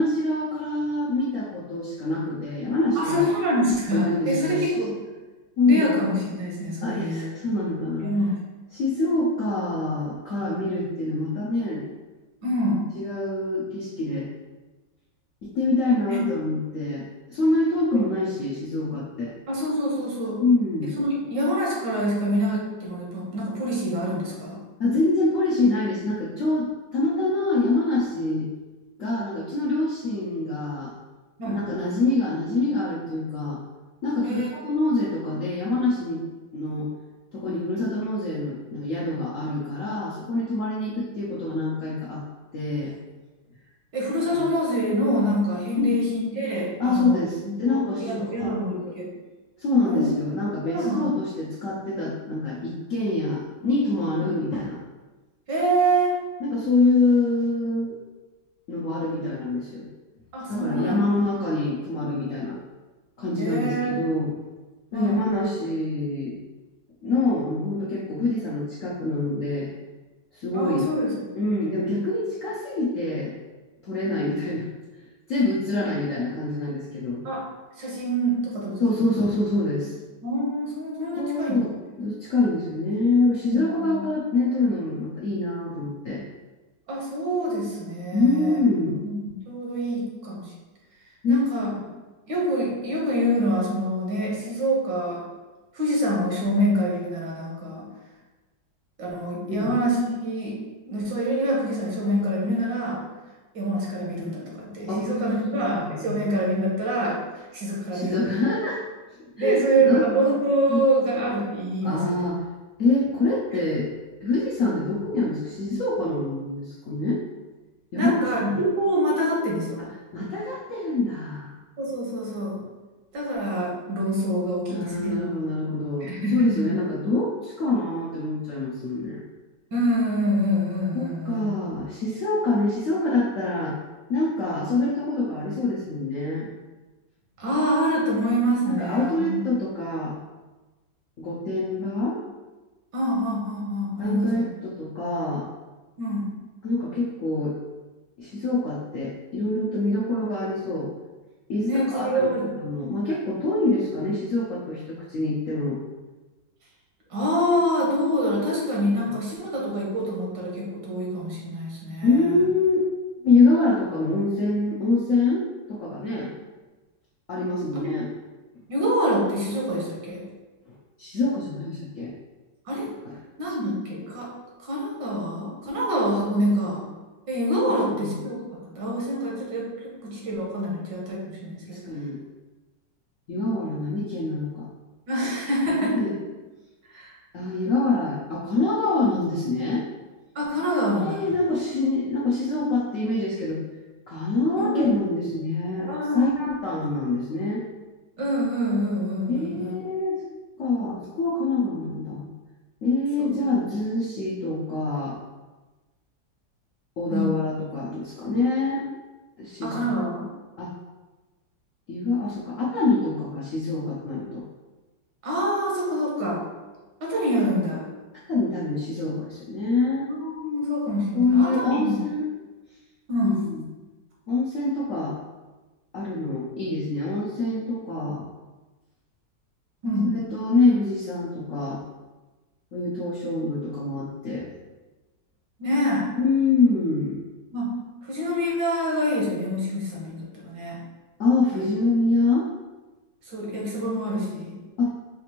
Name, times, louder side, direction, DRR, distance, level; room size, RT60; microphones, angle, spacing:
voice 1, 0.0-3.2 3.9-4.7 5.6-6.0 6.8-8.1 8.7-11.8 13.0-14.3 15.4-19.3 20.4-21.0 24.8-28.5 29.0-30.9 31.4-33.6 34.0-36.2 36.5-36.9 37.3-42.2 42.5-43.0 44.2-44.4 45.8-46.0 46.8-48.9 49.6-54.8 56.4-57.9 58.7-59.9 60.5-62.6 63.2-64.3 64.9-66.4 67.0-69.7 70.3-70.9 71.3-73.3 73.8-74.7 75.3-77.2 78.8-79.9 81.2-86.2 88.1-89.0 91.2-91.4 99.5-99.7 104.9-105.0 105.5-106.2 107.9-108.8 109.4-110.0 110.7-110.8 111.8-112.4 112.8-113.9 114.2-117.2 117.9-118.6 120.1-121.5 124.7-129.2 130.9-133.8 134.1-136.5 138.6-140.2 141.2-142.2 144.0-145.4 146.6-147.6 148.2-150.9 151.5-152.3 152.6-155.8 158.9-159.1 162.0-162.8 163.2-166.3 167.3-168.1 170.7-172.1 173.5-173.6 177.9-178.2 181.6-182.2 183.3-184.7 185.7-186.1 187.3-189.8 191.0-193.6 194.1-197.7 199.3-200.2 200.6-202.3 202.8-205.2 207.0-208.9 209.4-209.9 210.6-210.7 211.9-214.4 218.3-220.1 221.1-222.3 223.2-223.6 224.3-225.2 225.9-228.2 230.1-231.8 232.7-234.5 236.2-237.2 241.2-242.5 244.8-244.9, left 2 dB, 70° left, -6 dB, 0.7 m, -25 dB
voice 2, 2.9-4.9 5.7-7.3 8.0-8.4 12.4-12.9 16.1-16.2 17.9-18.0 19.5-20.4 21.0-24.6 31.4-31.6 34.2-34.6 43.9-49.1 49.8-50.1 50.6-51.0 54.2-54.3 55.5-56.2 60.3-61.0 63.4-64.0 64.9-65.2 70.5-71.4 77.2-77.4 77.8-79.3 80.2-81.6 83.5-84.1 86.9-88.6 88.9-90.5 91.3-91.7 92.3-95.2 95.7-97.9 99.0-100.6 100.8-103.0 103.5-108.3 109.4-112.3 117.9-119.8 121.8-122.6 123.1-125.2 126.0-126.8 129.7-131.5 137.4-139.4 142.9-144.5 146.0-146.3 151.6-152.6 157.1-162.4 167.7-167.9 168.7-170.2 172.7-172.9 173.4-174.3 174.6-176.8 177.3-178.4 178.7-179.7 180.0-181.8 185.1-186.0 186.8-187.1 190.3-191.3 194.6-195.1 195.9-196.5 198.2-199.7 203.2-203.6 207.1-207.4 209.6-210.3 215.2-216.4 217.0-217.9 220.1-222.0 223.1-223.5 229.8-230.1 235.6-236.1 237.5-237.7 238.0-240.8 241.5-241.6 243.3-244.6, equal, 75° right, -3 dB, 1.7 m, -26 dB
5.1 x 2.5 x 2.9 m, 1.2 s
omnidirectional pair, 2.0 m